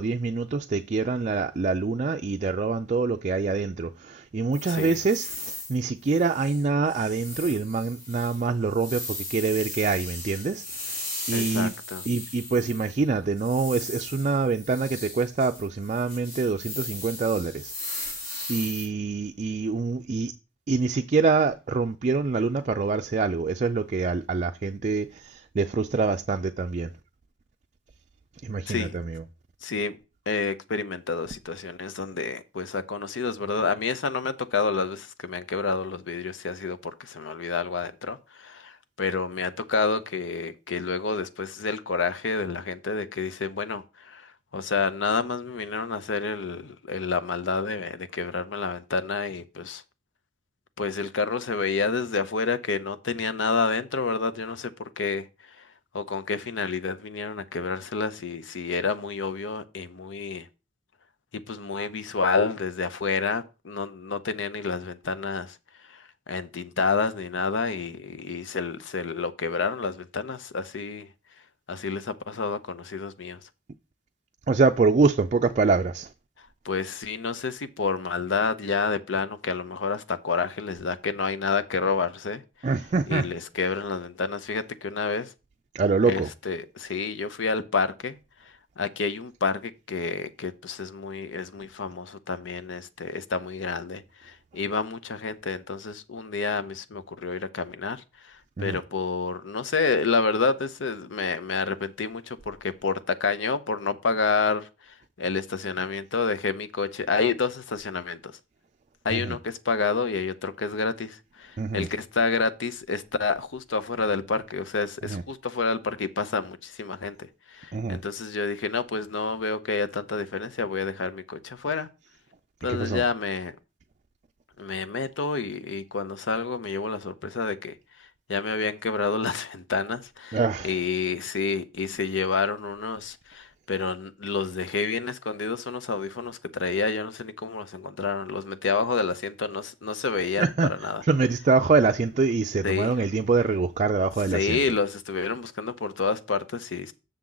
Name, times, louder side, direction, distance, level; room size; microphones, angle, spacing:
voice 1, 0.0-9.0 9.3-11.0 11.3-11.7 12.1-17.7 18.5-20.3 20.7-26.9 28.4-29.2 74.5-76.1 82.6-83.3 85.7-86.3 98.6-98.8 109.1-109.4 111.6-111.9 115.1-115.2 117.7-118.0 122.7-123.0 130.3-130.7 140.4-140.7 141.0-144.6, right 4 dB, 40° right, 0.4 m, -25 dB
sound 1, 4.5-5.8 6.0-6.6 6.9-13.0 13.4-18.9, left 1 dB, 55° left, 4.8 m, -37 dB
voice 2, 4.6-5.0 11.3-12.1 28.7-29.0 29.6-30.0 30.3-49.8 50.8-54.7 55.0-55.3 55.6-55.7 55.9-60.5 61.5-65.6 65.9-71.1 71.7-73.4 76.6-82.4 83.1-85.3 86.1-88.2 88.8-108.3 109.0-121.9 122.6-123.5 124.6-141.0 142.6-143.0 144.3-146.9, left 4 dB, 90° left, 0.6 m, -29 dB
7.3 x 6.6 x 3.9 m
head